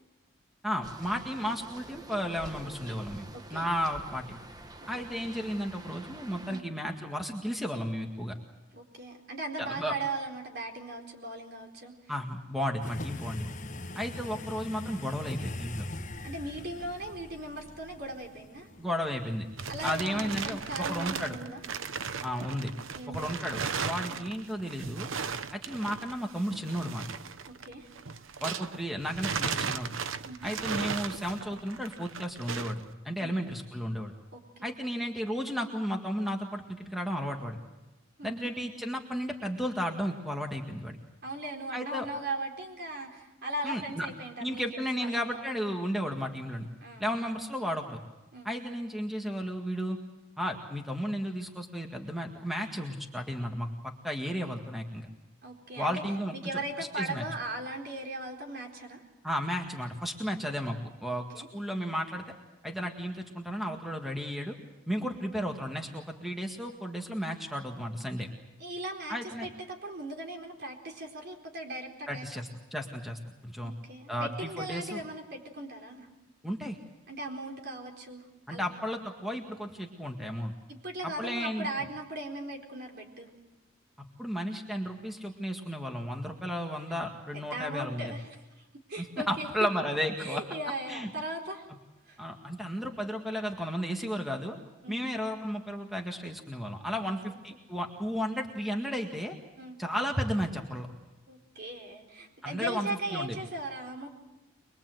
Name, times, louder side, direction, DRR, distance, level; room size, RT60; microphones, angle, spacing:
voice 1, 0.6-4.4 4.9-8.4 9.6-10.0 12.1-13.5 13.9-15.9 18.8-19.5 19.8-21.4 22.2-22.7 23.1-25.1 25.5-27.1 28.4-29.9 30.4-32.8 33.1-34.1 34.6-37.6 38.2-41.0 41.7-42.1 43.6-44.1 44.4-46.7 47.0-48.0 48.5-50.0 50.4-55.1 55.8-57.3 59.2-62.2 62.6-64.6 64.9-68.3 69.1-69.5 72.1-73.7 74.1-75.0 76.4-76.8 78.5-80.5 81.0-81.7 84.2-88.1 89.0-90.4 90.9-91.1 92.2-94.6 94.9-99.3 99.8-100.9 102.4-103.4, equal, ahead, 2 dB, 1.8 m, -34 dB
sound 1, 0.8-6.6, right 1 dB, 20° right, 1.1 m, -47 dB
voice 2, 3.3-3.7 4.8-4.9 6.5-6.6 8.7-12.1 13.7-14.1 16.2-18.7 19.7-21.6 22.9-23.4 23.9-24.2 27.5-27.9 30.2-30.5 33.2-33.4 34.3-34.7 38.2-38.5 41.2-45.3 46.8-47.1 48.3-48.5 55.4-55.9 56.3-59.0 61.3-61.5 65.0-65.2 68.6-69.2 69.4-72.4 73.6-76.1 77.1-78.7 80.7-83.3 86.9-87.0 87.3-89.5 90.2-91.7 92.1-92.2 94.8-95.1 97.0-97.4 99.6-99.8 101.3-104.1, right 1 dB, 55° right, 2 dB, 4.2 m, -38 dB
sound 2, 12.8-21.3, left 1 dB, 40° left, 1.5 m, -42 dB
sound 3, 19.2-28.8 29.1-32.8, right 6 dB, 85° right, 0.9 m, -36 dB
24.0 x 22.5 x 7.9 m, 1.1 s
head